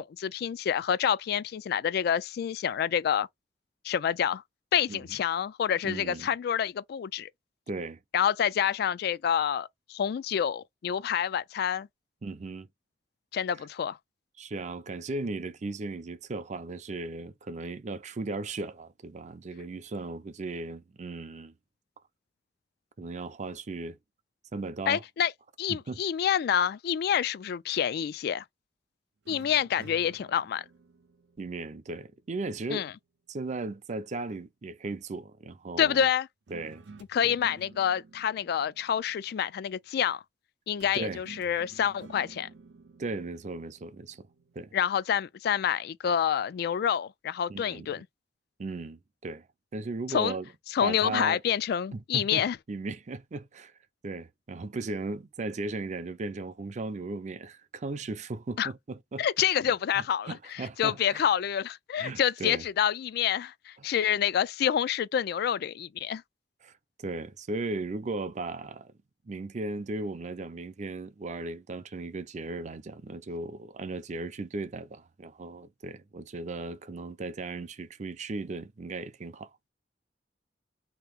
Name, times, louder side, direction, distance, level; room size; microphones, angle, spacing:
voice 1, 0.0-3.3 3.8-4.4 4.7-7.3 8.1-11.9 13.3-14.0 24.9-25.3 25.6-28.4 29.3-30.6 32.7-32.9 35.8-36.3 37.1-40.2 40.7-42.5 44.7-48.1 50.1-50.3 50.7-52.6 58.6-58.7 59.2-66.2, left 9 dB, 60° left, 0.3 m, -28 dB
voice 2, 5.8-6.3 7.7-8.0 12.2-12.7 14.4-21.5 23.0-24.0 24.5-25.0 25.7-26.0 31.4-32.9 33.3-36.1 36.5-36.8 37.2-37.4 40.9-41.2 43.0-44.3 44.6-44.7 47.5-48.0 48.6-49.5 49.7-50.5 50.8-51.4 51.9-53.7 54.0-59.3 60.0-61.3 62.0-62.7 63.8-63.9 66.6-66.7 67.0-68.9 69.3-79.7, right 3 dB, 40° right, 0.5 m, -36 dB
sound 1, 29.2-32.7 36.5-39.9 40.8-44.6, right 3 dB, 80° right, 0.7 m, -53 dB
3.2 x 2.9 x 3.5 m
head